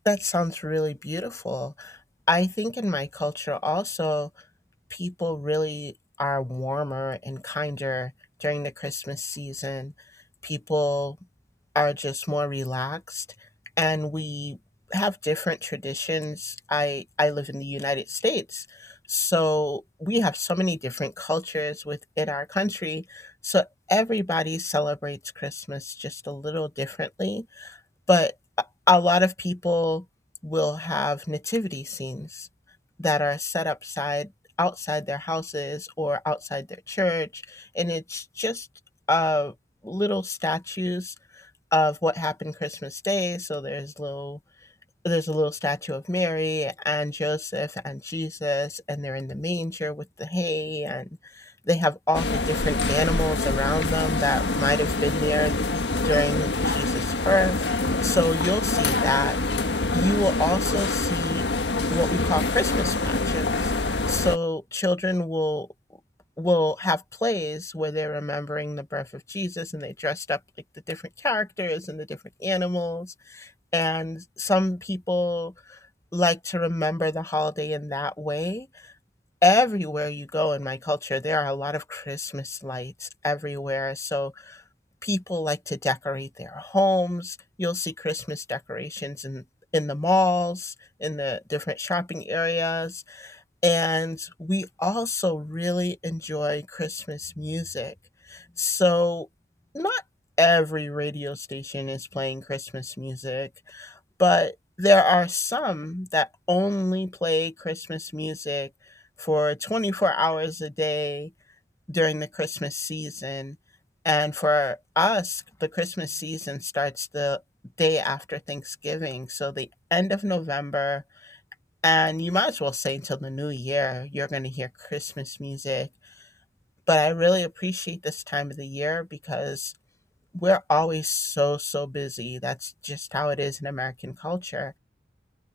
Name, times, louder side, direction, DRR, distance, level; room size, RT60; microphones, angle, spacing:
voice 1, 0.0-2.0 2.3-4.3 4.9-8.1 8.4-9.9 10.4-11.2 11.7-13.2 13.8-14.6 14.9-27.8 28.1-30.0 30.4-32.5 33.0-34.3 34.6-38.7 39.1-39.5 39.8-41.4 41.7-44.4 45.0-55.6 56.0-59.4 59.9-61.4 61.9-63.7 64.1-65.7 66.4-70.4 70.9-75.8 76.1-78.9 79.4-84.6 85.0-89.4 89.7-90.7 91.0-97.9 98.3-99.3 99.7-100.0 100.4-108.7 109.2-111.3 111.9-113.6 114.0-117.4 117.8-121.4 121.8-125.9 126.9-129.7 130.3-134.8, left 2 dB, 15° left, 0.9 m, -26 dB
sound 1, 52.1-64.4, left 2 dB, 90° left, 1.6 m, -25 dB
open air
head